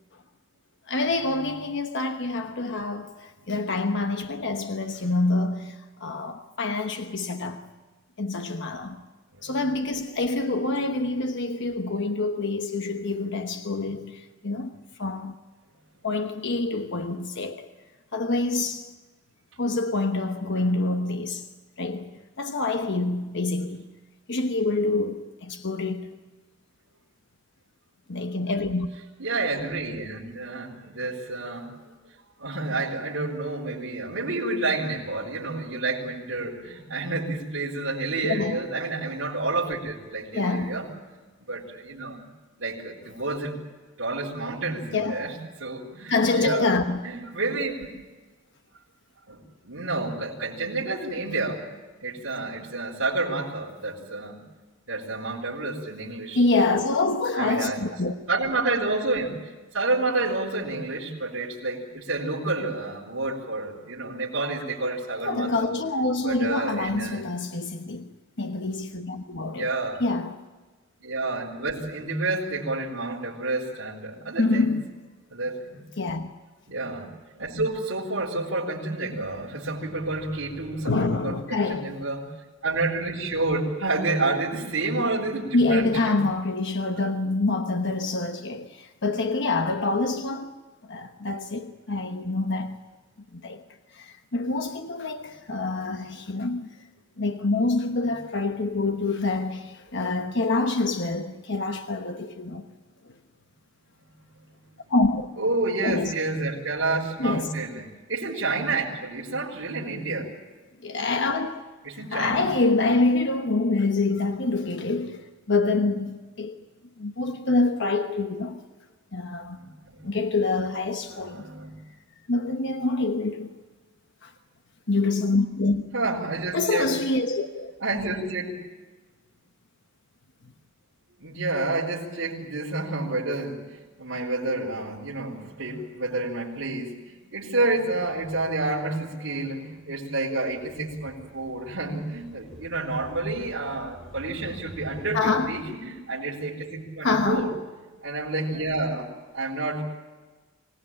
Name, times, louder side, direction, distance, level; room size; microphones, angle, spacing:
voice 1, 0.9-7.7 8.2-9.0 9.4-15.3 16.0-17.7 18.1-18.9 19.6-21.4 21.8-23.8 24.3-26.2 28.1-28.9 38.2-38.6 40.3-40.8 44.9-45.4 46.1-47.0 56.3-58.1 65.2-69.7 70.0-70.4 74.4-74.8 76.0-76.3 80.8-82.0 85.5-90.5 90.9-92.8 93.3-93.6 93.9-96.8 97.2-102.7 104.9-105.3 105.8-106.1 107.2-107.5 110.8-111.6 111.9-116.6 117.0-118.6 119.1-119.6 120.0-121.4 122.3-123.6 124.2-124.3 124.9-125.8 126.5-127.7 145.1-145.6 147.0-147.5, left 3 dB, 60° left, 1.1 m, -26 dB
voice 2, 29.2-31.8 32.4-40.9 41.5-42.2 42.6-43.6 44.0-47.9 49.3-51.6 52.0-54.4 54.9-56.4 57.4-57.8 58.3-59.4 59.7-65.7 66.2-67.2 69.5-70.0 71.0-74.8 75.3-75.8 76.7-77.1 77.4-82.2 82.6-86.2 105.4-110.3 111.8-112.5 119.5-120.1 121.1-121.8 125.9-126.9 127.8-128.5 131.2-133.6 134.0-147.5 148.0-149.8, right 2 dB, 75° right, 4.3 m, -29 dB
sound 1, 140.5-145.8, equal, ahead, 4.3 m, -48 dB
25.0 x 18.0 x 8.8 m
head